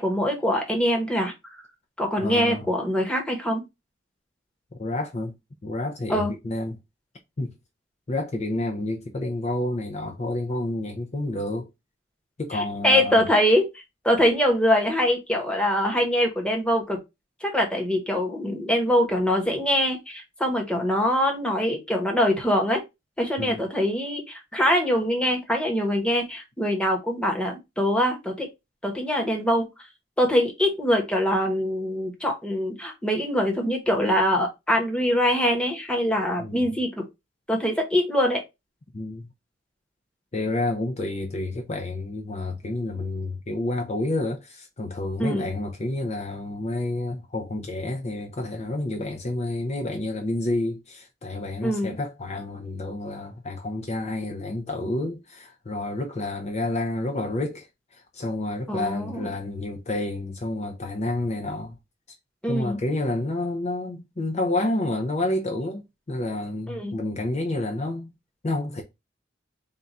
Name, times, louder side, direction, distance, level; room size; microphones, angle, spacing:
voice 1, 0.0-1.3 2.0-3.6 6.1-6.3 12.5-13.7 14.0-17.0 17.4-22.8 23.2-28.5 28.8-29.7 30.2-37.0 37.5-38.4 45.2-45.5 51.6-51.9 58.7-59.3 62.4-62.8 66.7-66.9, equal, 5° left, 1.0 m, -23 dB
voice 2, 2.2-2.7 4.8-5.3 5.6-6.8 7.4-7.5 8.1-11.7 12.4-13.3 23.4-23.6 36.4-36.7 38.9-39.3 40.3-57.7 58.1-61.7 62.5-68.1 68.4-68.8, left 2 dB, 35° left, 0.6 m, -29 dB
3.7 x 2.3 x 4.1 m
head